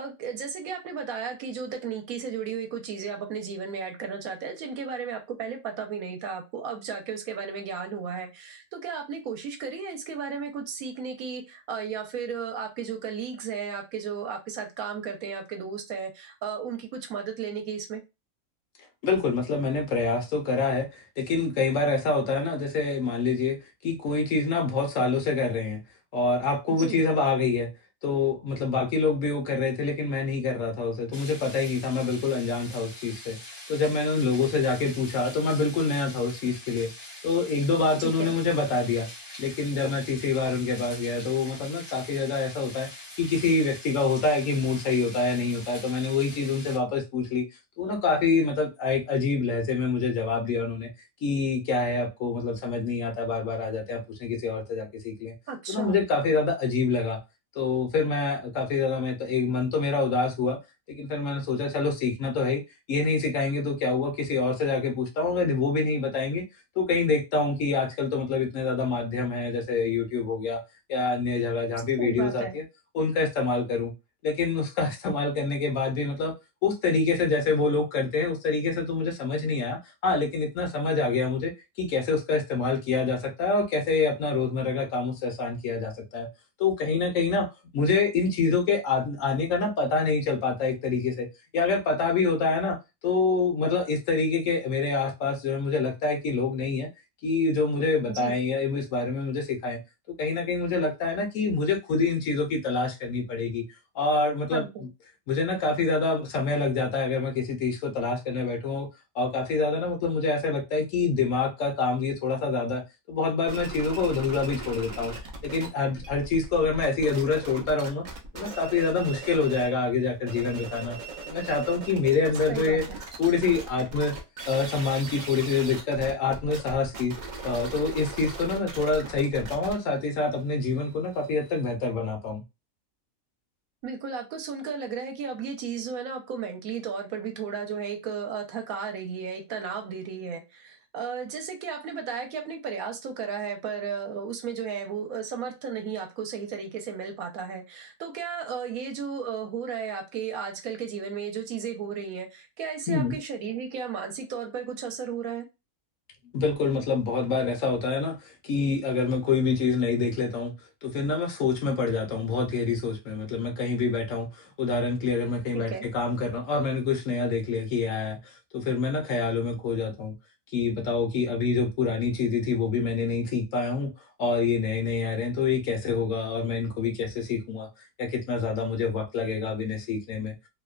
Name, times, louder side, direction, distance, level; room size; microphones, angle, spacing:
voice 1, 0.0-18.0 26.8-27.0 38.0-38.3 55.5-56.0 72.0-72.5 98.1-98.3 104.5-104.9 122.5-123.0 133.8-155.5 165.5-165.8, right 6 dB, 75° right, 1.1 m, -34 dB
voice 2, 19.0-23.6 23.8-25.8 26.1-27.7 28.0-33.4 33.7-36.9 37.2-39.1 39.4-42.9 43.2-47.4 47.8-50.9 51.2-55.4 55.7-57.2 57.6-60.6 60.9-62.6 62.9-66.4 66.8-70.6 70.9-72.6 72.9-73.9 74.2-76.3 76.6-81.5 81.8-86.3 86.6-87.5 87.7-91.3 91.5-92.8 93.0-96.9 97.2-99.8 100.2-103.6 103.9-104.7 105.3-108.9 109.1-112.8 113.1-115.1 115.4-118.1 118.3-121.0 121.3-122.8 123.2-124.1 124.5-127.1 127.4-132.4 152.9-153.2 156.3-160.5 160.8-164.3 164.6-168.2 168.5-170.2 170.5-173.9 174.2-177.7 178.0-180.4, left 4 dB, 70° left, 0.9 m, -26 dB
sound 1, 31.1-46.8, left 1 dB, 25° left, 0.6 m, -44 dB
sound 2, 113.5-115.7 115.9-119.8 120.1-131.7, right 3 dB, 60° right, 0.4 m, -39 dB
2.7 x 2.1 x 2.3 m
omnidirectional pair, 1.5 m